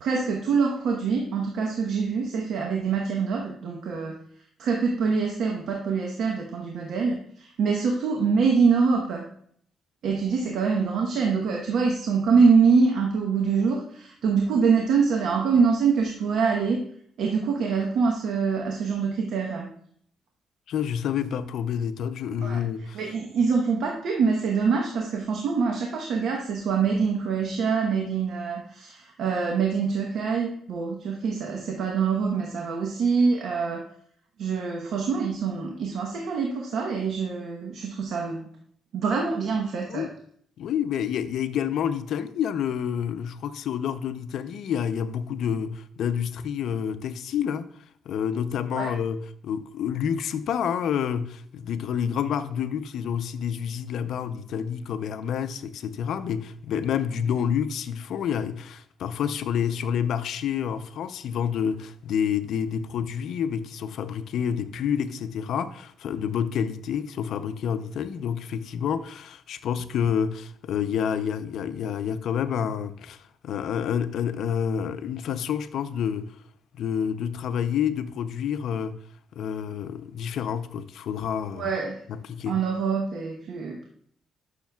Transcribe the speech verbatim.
Presque tous leurs produits, en tout cas ceux que j'ai vus, c'est fait avec des matières nobles, donc heu, très peu de polyester ou pas de polyester, dépend du modèle, mais surtout made in Europe. Et tu dis, c'est quand même une grande chaîne. Donc, euh, tu vois, ils se sont quand même mis un peu au goût du jour. Donc, du coup, Benetton serait encore une enseigne que je pourrais aller et du coup, qui répond à ce, à ce genre de critères. Je, je savais pas pour Benetton. Je, Ouais. je... Mais i- ils en font pas de pub, mais c'est dommage parce que franchement, moi, à chaque fois que je regarde, c'est soit Made in Croatia, Made in, euh, euh, Made in Turkey. Bon, Turquie, ça- c'est pas dans l'Europe, mais ça va aussi. Euh, je, franchement, ils sont, ils sont assez calés pour ça et je, je trouve ça vraiment bien en fait. Oui, oui, mais il y a, il y a également l'Italie, hein, le, je crois que c'est au nord de l'Italie. Il y a, il y a beaucoup de d'industries euh, textiles, hein, euh, notamment Ouais. euh, euh, luxe ou pas. Hein, euh, des gr- les grandes marques de luxe, ils ont aussi des usines là-bas en Italie, comme Hermès, et cetera. Mais, mais même du non-luxe, ils le font. Il y a, parfois sur les, sur les marchés en France, ils vendent euh, des, des, des produits mais qui sont fabriqués, des pulls, et cetera, enfin, de bonne qualité, qui sont fabriqués en Italie. Donc effectivement, je pense que euh, il y a, il y a, il y a, il y a- il y a quand même un, un- un- un- un- une façon, je pense, de, de, de travailler, de produire euh, euh, différente, quoi, qu'il faudra Ouais, euh, en appliquer. Europe et plus.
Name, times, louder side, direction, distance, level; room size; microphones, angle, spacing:
voice 1, 0.0-4.2 4.6-9.2 10.0-16.8 17.2-19.7 22.3-33.8 34.4-38.5 38.9-40.1 48.7-48.9 81.5-82.0 82.4-83.8, right 5 dB, 75° right, 1.0 m, -25 dB
voice 2, 20.7-23.0 39.9-40.1 40.6-47.7 48.1-76.3 76.7-78.9 79.3-81.7 82.3-82.6, left 8 dB, 75° left, 0.5 m, -28 dB
11.5 x 6.4 x 2.3 m
cardioid pair, 90°, 0 cm